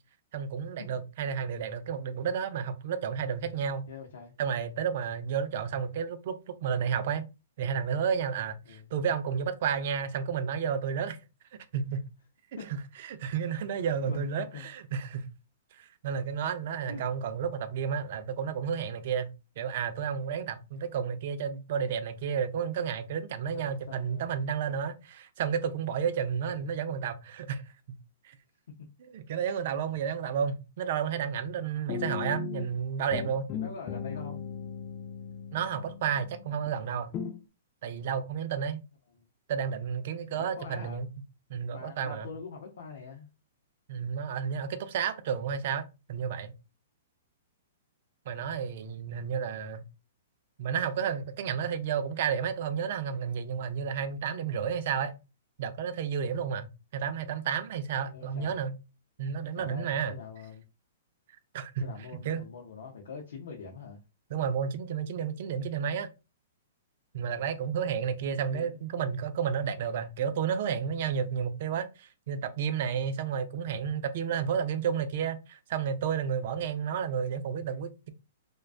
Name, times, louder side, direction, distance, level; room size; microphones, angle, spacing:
voice 1, 0.3-3.9 4.4-7.2 7.6-11.2 11.7-12.0 12.7-15.3 15.8-27.6 27.9-28.0 28.2-28.3 29.1-33.5 35.5-37.1 37.8-38.8 39.5-41.1 41.5-42.3 43.9-45.8 46.1-46.5 48.3-49.8 50.6-55.2 55.6-58.7 59.2-60.2 61.5-61.9 62.2-62.4 64.3-66.1 67.1-78.1, right 7 dB, 50° right, 0.4 m, -31 dB
voice 2, 3.9-4.3 8.6-8.9 12.6-12.7 14.1-14.3 14.5-14.6 16.9-17.0 23.5-24.2 26.4-26.7 29.9-30.0 33.5-34.4 39.2-39.3 40.3-41.0 41.7-43.3 48.3-48.5 58.1-58.5 59.5-60.6 61.8-64.0 68.3-68.8, left 5 dB, 75° left, 0.6 m, -44 dB
sound 1, 31.9-32.8 33.1-36.7 37.1-37.4, left 7 dB, 25° left, 0.3 m, -37 dB
2.4 x 2.2 x 2.3 m
hypercardioid pair, 160°, 0 cm